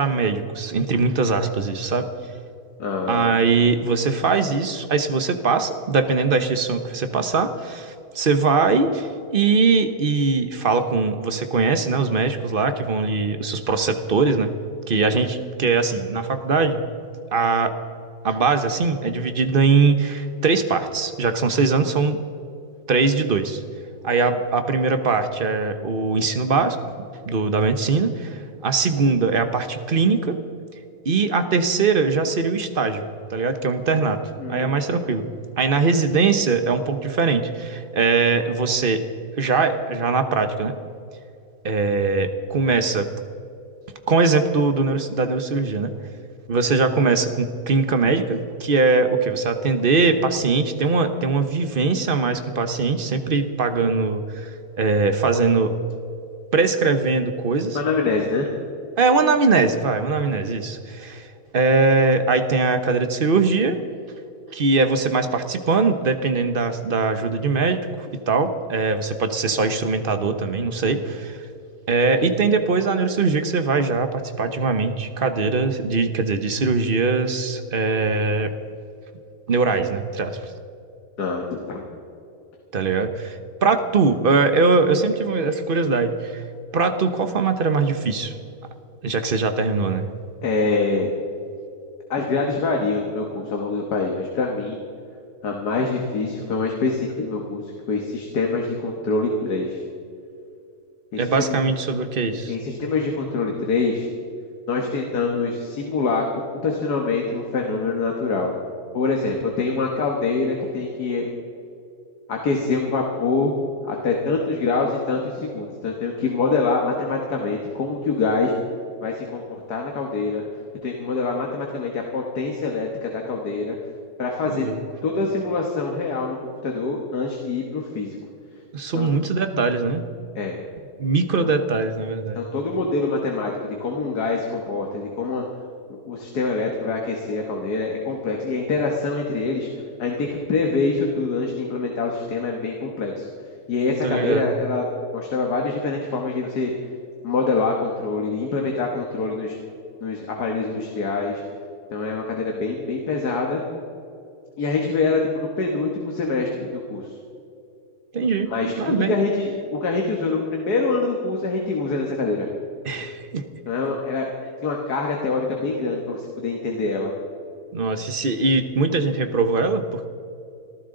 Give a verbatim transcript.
médicos, entre muitas aspas isso, sabe? Ah. Aí você faz isso, aí se você passa, dependendo da instituição que você passar, você vai e, e fala com, você conhece, né, os médicos lá que vão ali, os seus preceptores, né, que a gente, que é assim, na faculdade, a, a base, assim, é dividida em três partes, já que são seis anos, são três de dois. Aí a, a primeira parte é o ensino básico do, da medicina, a segunda é a parte clínica e a terceira já seria o estágio, tá ligado? Que é o internato. Aí é mais tranquilo. Aí na residência é um pouco diferente. É, você já, já na prática, né? É, começa com o exemplo do, do neuro, da neurocirurgia, né? Você já começa com clínica médica, que é o que? Você atender paciente, ter uma, ter uma vivência a mais com o paciente, sempre pagando, é, fazendo, prescrevendo coisas. Uma anamnese, né? É, uma anamnese, vai, uma anamnese, isso. É, aí tem a cadeira de cirurgia, que é você mais participando, dependendo da, da ajuda de médico e tal. É, você pode ser só instrumentador também, não sei. É, e tem depois a neurocirurgia, que você vai já participar ativamente de cadeiras, de, quer dizer, de cirurgias é, neurais, né, entre aspas. Ah. Tá ligado? Pra tu, eu, eu sempre tive essa curiosidade, pra tu, qual foi a matéria mais difícil? Já que você já terminou, né? É, as grades variam no meu curso ao longo do país, mas pra mim, a mais difícil foi uma específica do meu curso, que foi Sistemas de Controle três. É basicamente sobre o que é isso? Em Sistemas de Controle três, nós tentamos simular computacionalmente um fenômeno natural. Por exemplo, eu tenho uma caldeira que tem que aquecer um vapor até tantos graus e tantos segundos. Então eu tenho que modelar matematicamente como que o gás vai se comportar na caldeira. Eu tenho que modelar matematicamente a potência elétrica da caldeira para fazer toda a simulação real no computador antes de ir para o físico. São então, muitos detalhes, né? É. Micro detalhes, na verdade. Então, todo o modelo matemático de como um gás se comporta, de como o sistema elétrico vai aquecer a caldeira é complexo. E a interação entre eles, a gente tem que prever isso tudo antes de implementar o sistema, é bem complexo. E aí essa cadeira, ela mostrava várias diferentes formas de você modelar controle, de implementar controle nos, nos aparelhos industriais. Então é uma cadeira bem, bem pesada. E a gente vê ela tipo, no penúltimo semestre do curso. Entendi. Mas tudo que a gente, o que a gente usou no primeiro ano do curso, a gente usa nessa cadeira. Então, ela tem uma carga teórica bem grande para você poder entender ela. Nossa, e, se, e muita gente reprovou ela?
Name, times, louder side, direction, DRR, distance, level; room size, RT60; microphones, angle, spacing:
voice 1, 0.0-2.1 3.1-14.5 14.9-16.8 17.3-17.8 18.2-22.2 22.9-23.6 24.0-26.8 27.3-30.4 31.0-34.2 34.5-35.3 35.6-39.0 39.4-40.8 41.6-43.1 44.1-45.9 46.5-54.5 54.8-55.8 56.5-57.8 59.0-61.3 61.5-63.8 64.5-71.4 71.9-78.5 79.5-80.4 82.7-86.4 86.7-88.3 89.0-90.1 101.2-102.5 124.5-124.8 128.7-130.1 131.0-132.4 144.0-144.5 158.1-158.5 158.8-159.1 162.8-163.4 167.7-170.1, right 4 dB, 40° right, 8 dB, 1.0 m, -21 dB
voice 2, 2.8-3.3 34.4-34.8 57.7-58.5 81.2-81.8 90.4-91.1 92.1-94.8 95.4-99.8 101.1-101.7 102.5-104.1 104.7-108.5 108.9-111.3 112.3-113.5 113.8-118.5 119.0-120.4 120.8-123.8 124.2-124.6 125.0-126.4 126.6-128.1 129.0-129.1 130.4-130.6 131.3-131.5 132.4-135.4 135.9-139.7 140.0-143.3 143.7-144.9 145.1-146.7 147.2-149.6 150.0-151.4 151.9-153.6 154.6-157.1 158.5-162.5 163.7-164.3 164.6-167.1, left 3 dB, 80° left, 1 dB, 2.0 m, -25 dB
25.5 x 14.5 x 3.9 m, 2.6 s
omnidirectional pair, 1.7 m